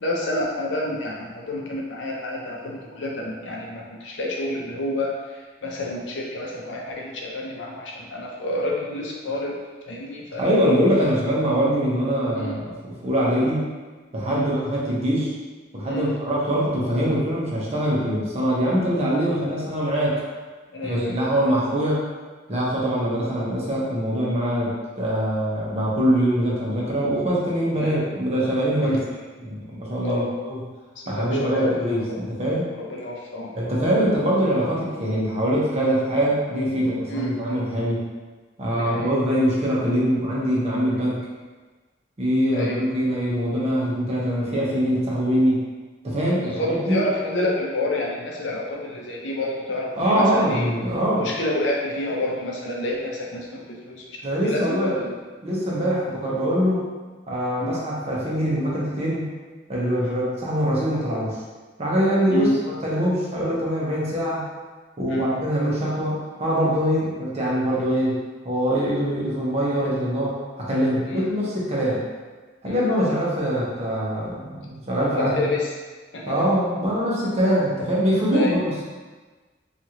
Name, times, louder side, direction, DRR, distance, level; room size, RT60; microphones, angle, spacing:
voice 1, 0.0-9.5 9.8-10.7 12.3-12.6 14.3-14.5 15.9-16.2 20.7-21.2 27.7-28.0 28.8-29.1 30.0-30.3 31.0-32.2 32.8-33.6 34.0-34.1 37.1-37.3 38.7-39.1 40.9-41.2 42.5-42.8 46.4-50.7 51.2-55.1 55.7-55.9 57.6-57.8 60.0-60.2 62.3-62.6 65.0-65.3 71.1-71.3 72.6-72.9 75.1-75.7 76.1-76.4 78.3-78.6, left 1 dB, 80° left, -2 dB, 0.6 m, -29 dB
voice 2, 10.4-13.7 14.1-15.3 15.7-20.2 20.8-22.0 22.5-29.0 29.4-30.6 31.1-32.7 33.5-38.0 38.6-41.2 42.2-45.6 46.0-47.0 50.0-51.3 54.2-55.0 55.4-56.8 57.3-59.3 59.7-61.4 61.8-62.5 62.8-64.5 65.0-68.2 68.4-72.0 72.6-75.5 76.3-78.8, equal, 35° right, -5 dB, 0.7 m, -23 dB
2.9 x 2.4 x 2.8 m, 1.3 s
head